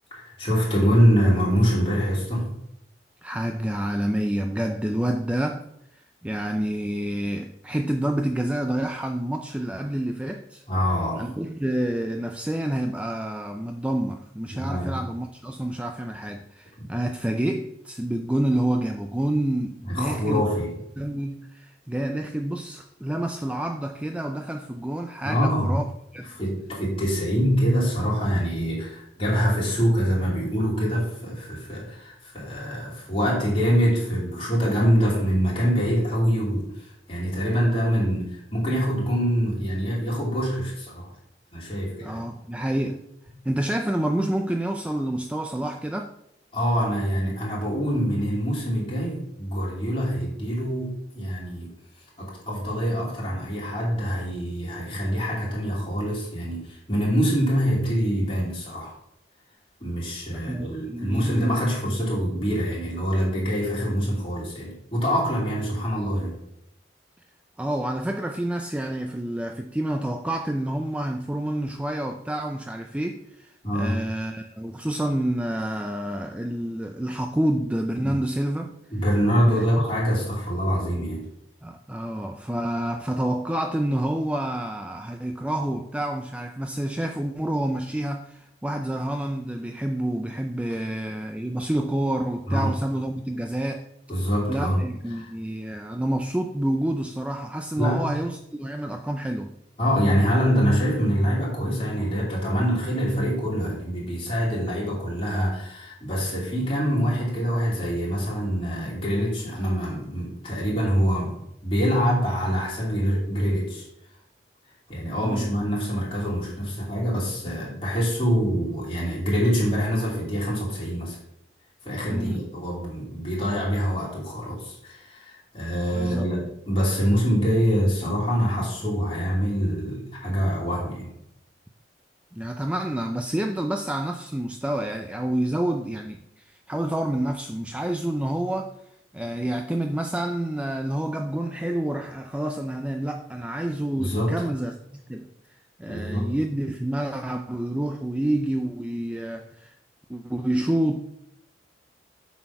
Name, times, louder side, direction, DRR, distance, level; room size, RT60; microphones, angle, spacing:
voice 1, 0.1-2.6 10.7-11.3 14.5-15.0 16.8-16.9 19.8-20.7 25.2-25.8 26.2-41.1 41.5-42.2 46.5-51.7 52.2-59.0 59.8-66.4 73.6-74.0 78.0-78.1 78.9-81.3 92.5-92.7 94.1-94.8 95.2-95.3 97.8-98.1 99.8-113.8 114.9-121.2 121.8-131.1 144.0-144.4 145.9-146.3, equal, 30° left, -5 dB, 2.9 m, -25 dB
voice 2, 3.2-10.6 11.2-20.4 21.0-25.8 26.1-26.4 42.0-43.0 43.4-46.1 60.3-61.7 67.6-78.7 79.4-79.9 81.6-93.9 94.5-99.6 115.2-115.5 122.1-122.4 125.9-126.3 132.3-138.7 139.1-145.3 145.8-149.7 150.1-151.0, right 1 dB, 5° right, 4 dB, 0.3 m, -28 dB
7.5 x 4.2 x 5.8 m, 0.78 s
head